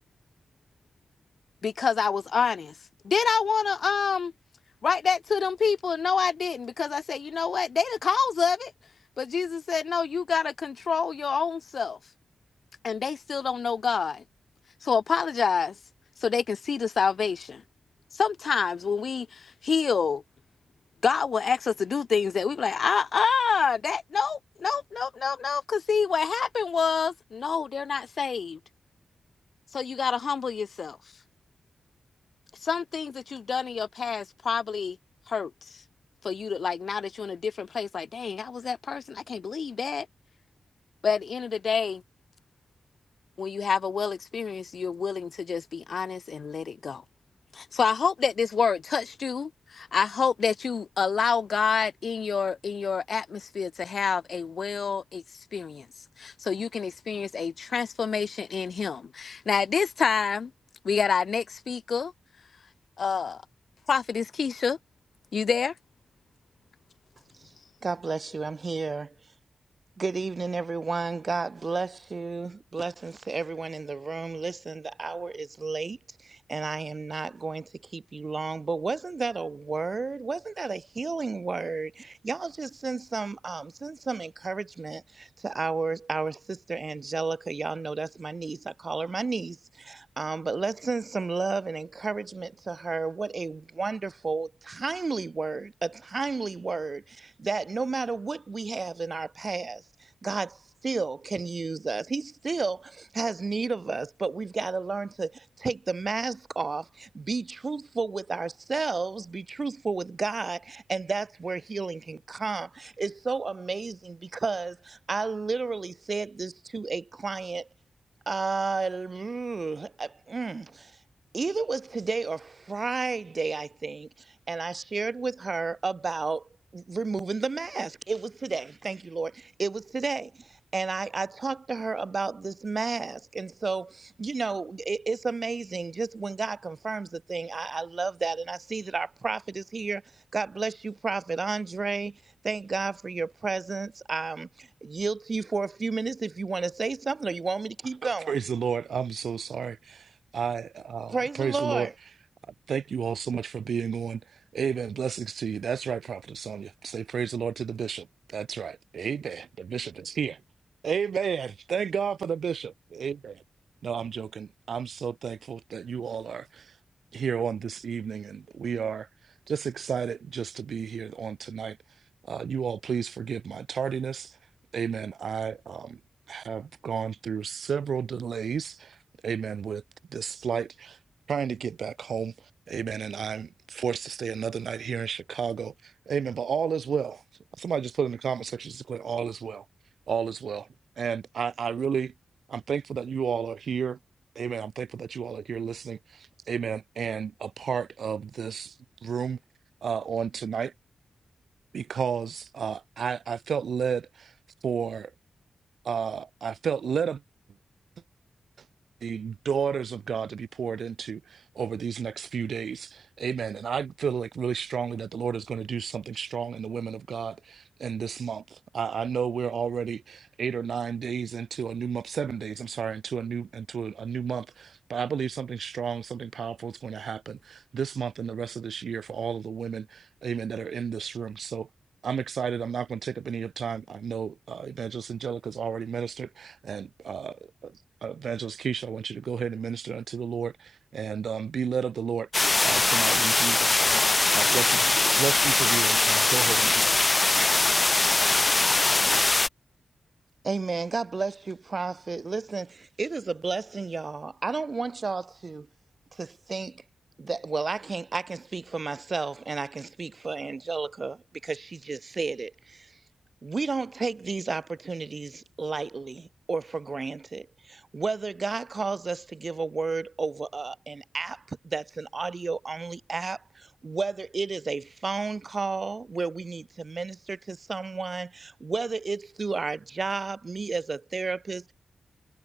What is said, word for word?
because I was honest. Did I want to um write that to them people? No, I didn't, because I said, you know what? They the cause of it. But Jesus said, no, you got to control your own self. And they still don't know God. So apologize so they can see the salvation. Sometimes when we heal, God will ask us to do things that we be like, uh-uh, that, nope, nope, nope, nope, nope. Because see, what happened was, no, they're not saved. So you got to humble yourself. Some things that you've done in your past probably hurts for you to, like, now that you're in a different place, like, dang, I was that person. I can't believe that. But at the end of the day, when you have a well experience, you're willing to just be honest and let it go. So I hope that this word touched you. I hope that you allow God in your in your atmosphere to have a well experience, so you can experience a transformation in Him. Now at this time, we got our next speaker, uh, Prophetess Keisha. You there? God bless you. I'm here. Good evening, everyone. God bless you. Blessings to everyone in the room. Listen, the hour is late, and I am not going to keep you long. But wasn't that a word? Wasn't that a healing word? Y'all just send some um, send some encouragement to our our sister Angelica. Y'all know that's my niece. I call her my niece. Um, but let's send some love and encouragement to her. What a wonderful, timely word, a timely word that no matter what we have in our past, God still can use us. He still has need of us, but we've got to learn to take the mask off, be truthful with ourselves, be truthful with God, and that's where healing can come. It's so amazing because I literally said this to a client uh, mm, mm, either it was today or Friday, I think, and I shared with her about removing the mask. It was today. Thank you, Lord. It was today. And I, I talked to her about this mask. And so, you know, it, it's amazing just when God confirms the thing. I, I love that. And I see that our prophet is here. God bless you, Prophet Andre. Thank God for your presence. Um, yield to you for a few minutes if you want to say something or you want me to keep going. Praise the Lord. I'm so sorry. I uh, Praise, praise the Lord. the Lord. Uh, Thank you all so much for being on. Amen. Blessings to you. That's right, Prophet Sonia. Say praise the Lord to the bishop. That's right. Amen. The bishop is here. Amen. Thank God for the bishop. Amen. No, I'm joking. I'm so thankful that you all are here on this evening, and we are just excited just to be here on tonight. Uh, you all, please forgive my tardiness. Amen. I um, have gone through several delays. Amen. With this flight, trying to get back home. Amen. And I'm forced to stay another night here in Chicago. Amen. But all is well. Somebody just put in the comment section, just declare all is well. All is well. And I, I really, I'm thankful that you all are here. Amen. I'm thankful that you all are here listening. Amen. And a part of this room uh, on tonight, because uh, I, I felt led for, uh, I felt led of the daughters of God to be poured into over these next few days. Amen. And I feel like really strongly that the Lord is going to do something strong in the women of God in this month. I, I know we're already eight or nine days into a new month, seven days, I'm sorry, into a new into a, a new month. But I believe something strong, something powerful is going to happen this month and the rest of this year for all of the women, amen, that are in this room. So I'm excited. I'm not going to take up any of time. I know uh, Evangelist Angelica's already ministered, and uh, uh, Evangelist Keisha, I want you to go ahead and minister unto the Lord and um, be led of the Lord uh, tonight in Jesus' name. Uh, bless you, bless you for you. Uh, go ahead and do that. Amen. God bless you, Prophet. Listen, it is a blessing, y'all. I don't want y'all to to think that, well, I can't I can speak for myself and I can speak for Angelica because she just said it. We don't take these opportunities lightly or for granted. Whether God calls us to give a word over uh, an app that's an audio-only app, whether it is a phone call where we need to minister to someone, whether it's through our job, me as a therapist,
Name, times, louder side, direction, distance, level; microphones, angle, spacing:
voice 1, 1.6-2.7 3.0-4.3 4.8-8.7 9.2-12.0 12.8-14.2 14.8-15.7 16.2-17.6 18.1-20.2 21.0-28.6 29.7-31.0 32.6-35.0 35.3-35.5 36.2-40.1 41.0-42.0 43.4-47.0 47.5-55.2 55.5-55.9 56.2-60.5 60.8-62.1 63.0-63.4 63.9-64.8 65.3-65.7, left 6 dB, 55° left, 0.8 m, -27 dB
voice 2, 67.8-69.1 70.0-76.0 76.2-99.8 100.2-117.7 118.3-121.0 121.3-124.1 124.5-126.4 126.7-140.0 140.3-142.2 142.4-148.3 151.1-151.9 250.4-255.7 256.1-256.8 257.2-262.9 263.4-281.7, right 4 dB, 35° right, 4.9 m, -32 dB
voice 3, 148.0-151.9 152.7-160.4 160.8-163.4 163.8-166.8 167.1-174.4 174.7-176.0 176.3-179.8 180.1-181.0 181.3-187.2 187.5-189.7 190.1-190.7 191.0-192.1 192.5-194.0 194.3-199.4 199.8-200.7 201.7-204.4 204.6-205.1 205.8-207.2 208.6-208.7 209.0-231.7 232.0-247.3, right 7 dB, 75° right, 0.7 m, -32 dB
sound 1, 242.3-249.5, left 2 dB, 20° left, 0.6 m, -22 dB
wide cardioid pair, 150°, 0 cm